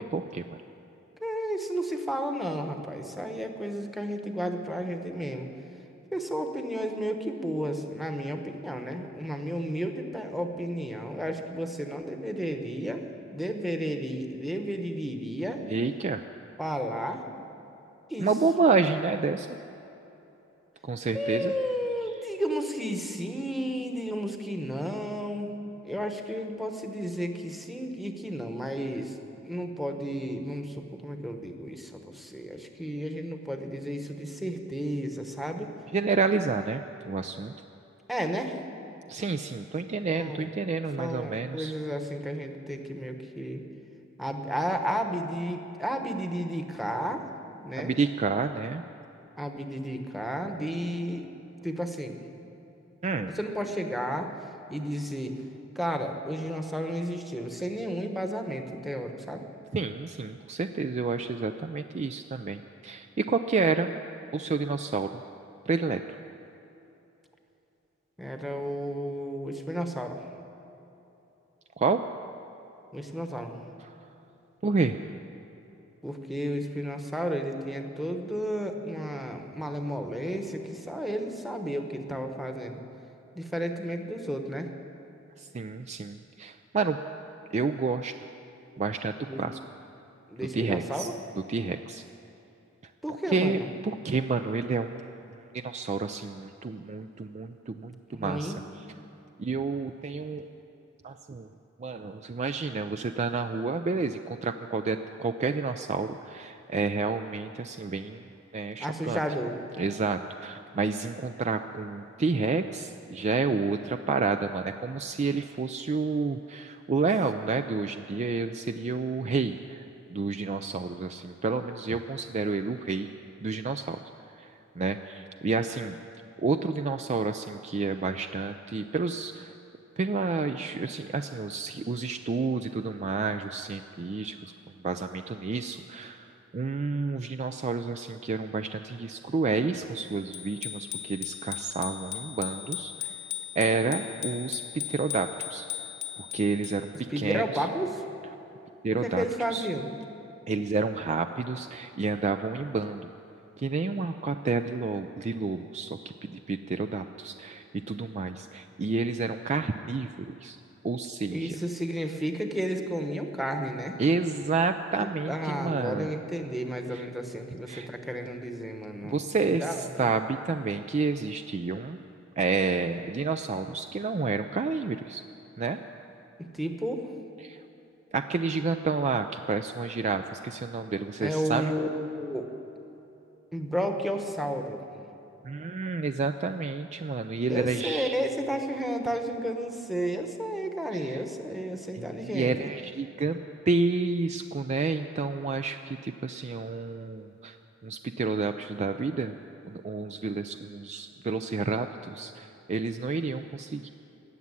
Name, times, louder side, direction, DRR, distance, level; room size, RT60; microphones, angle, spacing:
voice 1, 0.1-0.6 15.6-16.2 18.2-19.5 20.8-21.5 35.9-37.5 39.1-41.7 47.8-48.8 53.0-53.3 59.7-63.9 64.3-65.2 65.7-66.2 71.8-72.1 74.6-75.0 85.4-87.0 87.5-88.1 88.8-89.6 90.5-91.1 91.5-92.0 93.3-95.2 95.5-98.5 99.4-100.4 101.0-101.5 101.8-108.2 108.5-109.2 109.8-123.1 123.4-124.0 124.4-126.0 126.4-129.5 130.0-134.5 134.8-143.1 143.6-145.7 146.2-147.7 148.8-149.2 149.5-149.7 150.5-153.1 153.6-160.6 160.8-161.6 164.0-166.1 166.9-167.0 167.7-167.9 169.0-172.0 172.4-175.2 175.6-175.8 177.4-177.6 178.1-181.7 185.4-188.2 190.9-191.2 191.9-193.4 193.7-197.6 197.8-199.3 199.6-203.9, right 4 dB, 35° right, 8 dB, 0.4 m, -30 dB
voice 2, 1.2-5.5 6.1-13.0 13.3-15.6 16.6-17.4 18.1-18.3 21.1-25.6 25.8-29.2 29.4-35.7 38.1-38.6 40.1-40.5 41.0-43.6 44.2-47.2 47.6-47.9 49.4-51.3 51.6-52.2 53.4-54.3 54.7-55.3 55.7-59.5 68.2-70.2 72.9-73.6 76.0-82.8 83.3-84.7 89.3-89.4 90.3-91.1 93.0-93.7 98.1-98.6 108.8-109.6 147.1-148.0 148.9-149.9 161.3-164.0 165.0-169.2 169.5-170.1 176.4-177.1 181.2-182.5 183.5-184.8 187.5-192.7, equal, ahead, 4 dB, 1.0 m, -32 dB
Bicycle bell, 140.3-147.0, left 10 dB, 55° left, 0.9 m, -37 dB
17.0 x 7.2 x 9.7 m, 3.0 s
head